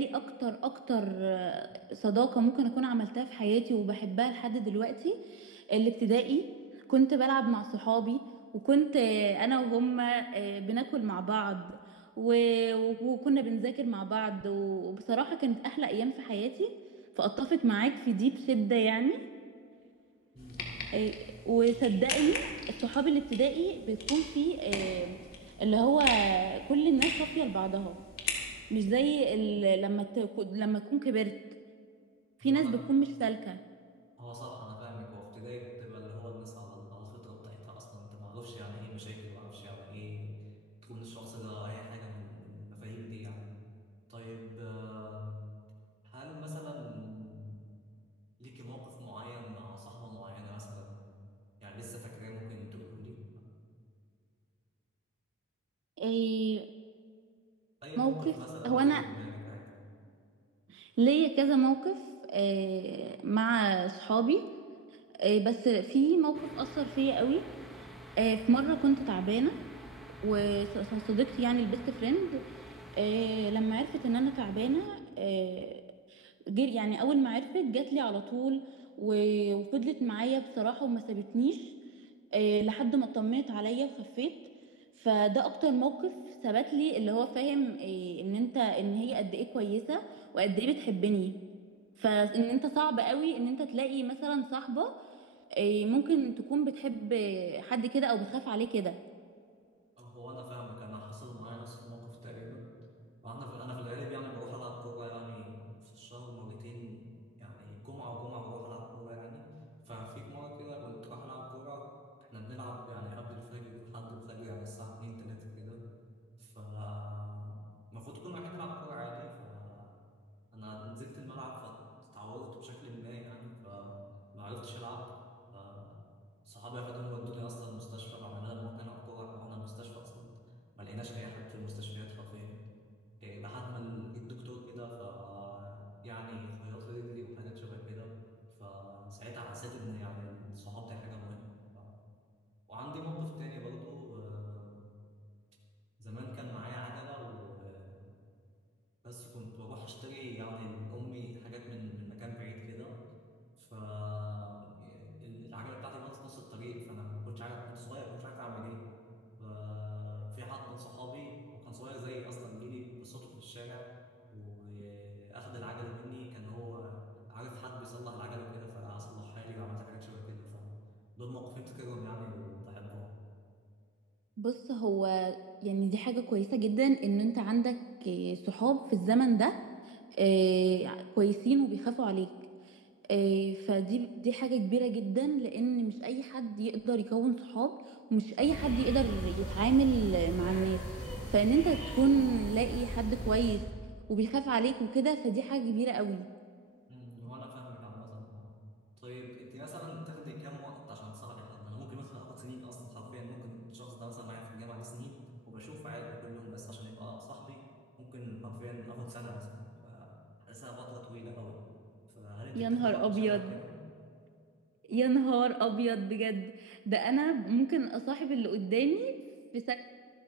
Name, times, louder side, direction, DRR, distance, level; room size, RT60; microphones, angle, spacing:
voice 1, 0.0-6.4 6.9-8.2 8.5-16.7 17.2-19.2 20.9-21.1 21.5-25.2 25.6-28.0 28.7-31.3 32.4-33.6 56.0-56.7 58.0-58.1 58.6-59.0 60.7-62.0 62.3-64.4 65.2-67.4 68.2-69.6 70.2-72.4 73.0-75.8 76.1-78.6 79.0-81.7 82.3-84.3 85.0-86.1 86.4-91.3 92.0-94.9 95.5-99.0 174.4-175.4 175.6-179.6 179.9-182.3 183.1-190.8 191.3-193.6 194.1-196.3 212.5-213.6 214.9-219.2 219.5-219.8, right 6 dB, 70° right, 11 dB, 0.3 m, -29 dB
voice 2, 20.3-20.9 21.7-22.0 32.4-32.8 34.2-40.5 40.8-43.6 44.1-45.5 46.0-47.7 48.4-51.2 51.6-53.4 57.8-59.7 100.0-102.7 103.2-107.1 107.4-109.5 109.8-111.9 112.2-115.9 116.4-117.6 117.9-119.9 120.5-121.8 122.1-124.0 124.3-125.1 125.5-126.0 126.4-130.3 130.7-132.6 133.2-138.2 138.6-141.5 141.7-141.9 142.7-144.9 146.0-148.2 149.0-153.0 153.6-158.8 159.4-163.9 164.3-170.8 171.2-173.1 191.3-191.8 196.9-198.5 199.0-205.2 205.5-207.7 208.0-211.6 212.1-213.8, equal, 30° right, -4 dB, 2.8 m, -45 dB
sound 1, 20.4-29.1, left 3 dB, 45° left, 2.0 m, -39 dB
sound 2, 66.3-74.9, equal, ahead, 0.7 m, -49 dB
sound 3, 188.4-193.5, equal, 25° left, 4.2 m, -38 dB
24.5 x 12.5 x 2.6 m, 2.3 s
head